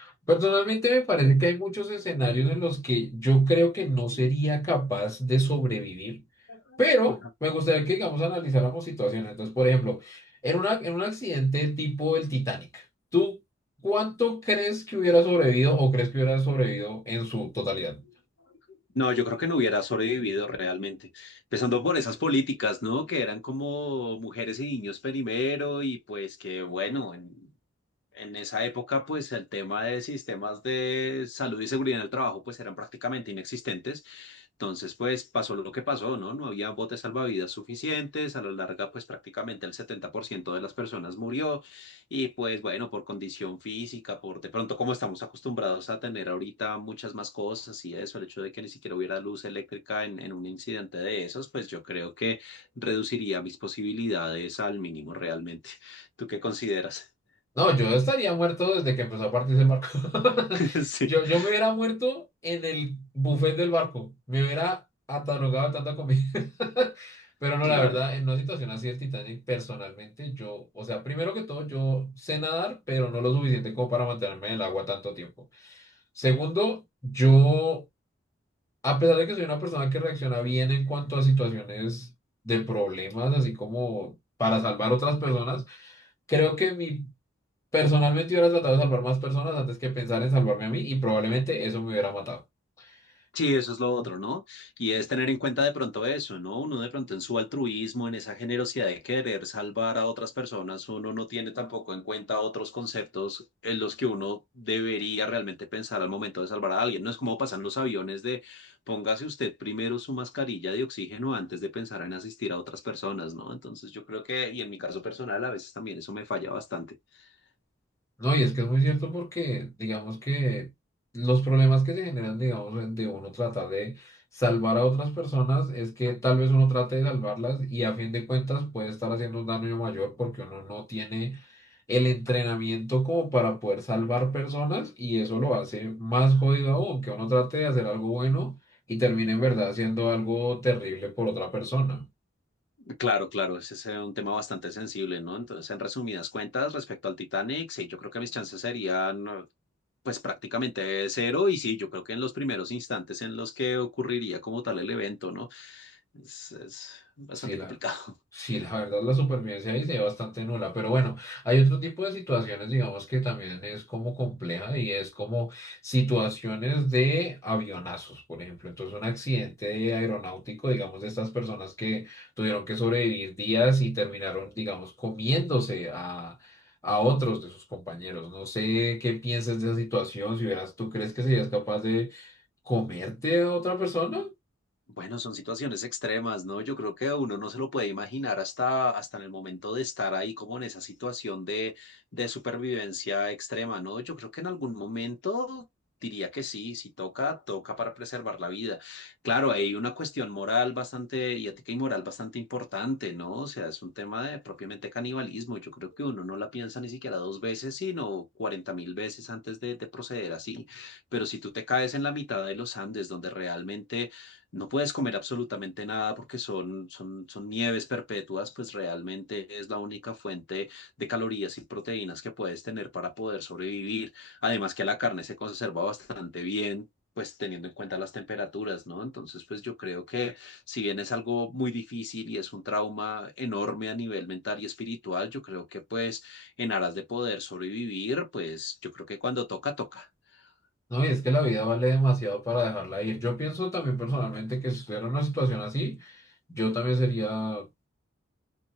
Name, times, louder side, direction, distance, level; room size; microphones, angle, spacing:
voice 1, 0.0-6.2 6.8-12.8 13.1-13.4 13.8-18.0 57.6-60.6 61.1-64.8 65.1-75.3 75.6-75.8 76.2-77.8 78.8-82.1 82.4-84.1 84.4-85.9 86.3-87.0 87.7-92.4 92.8-92.9 118.2-120.7 121.1-131.4 131.9-138.6 138.9-142.0 157.3-157.7 158.4-176.3 176.8-182.3 182.7-184.3 240.9-246.1 246.5-247.9, equal, 15° left, 0.9 m, -26 dB
voice 2, 6.5-6.8 7.1-7.2 18.9-27.5 28.1-57.1 60.5-61.5 67.6-68.0 93.3-116.9 142.9-149.4 150.0-158.1 185.0-195.6 196.0-226.8 227.2-240.1, left 3 dB, 65° left, 0.8 m, -32 dB
2.7 x 2.1 x 2.9 m
head